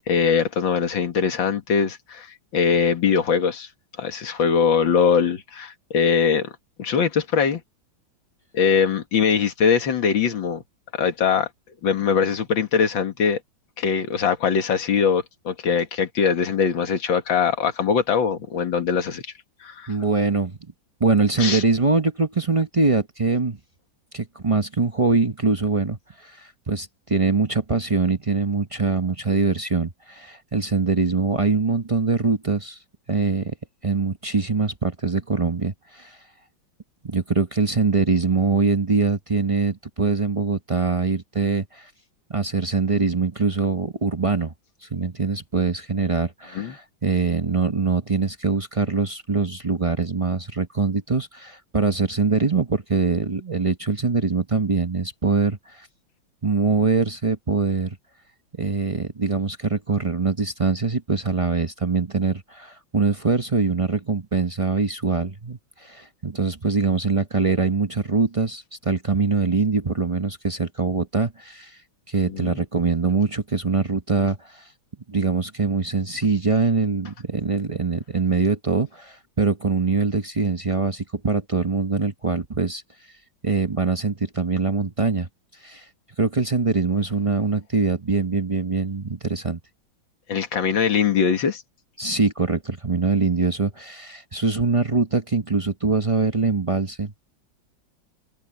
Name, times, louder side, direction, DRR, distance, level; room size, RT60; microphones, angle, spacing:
voice 1, 0.1-2.3 2.5-3.7 4.0-6.5 6.8-7.6 8.5-10.6 10.9-11.5 11.8-13.4 13.8-19.2 19.6-19.9 21.4-21.6 46.6-46.7 72.3-72.6 90.3-91.6, left 6 dB, 75° left, 2.5 m, -21 dB
voice 2, 19.9-20.6 21.0-23.6 24.1-32.8 33.1-33.5 33.8-36.2 37.0-41.9 42.3-44.5 44.8-55.9 56.4-58.0 58.6-71.8 72.1-74.7 75.1-82.8 83.4-85.3 85.6-85.9 86.2-89.6 92.0-97.1, right 4 dB, 40° right, 0.4 m, -23 dB
open air
omnidirectional pair, 2.1 m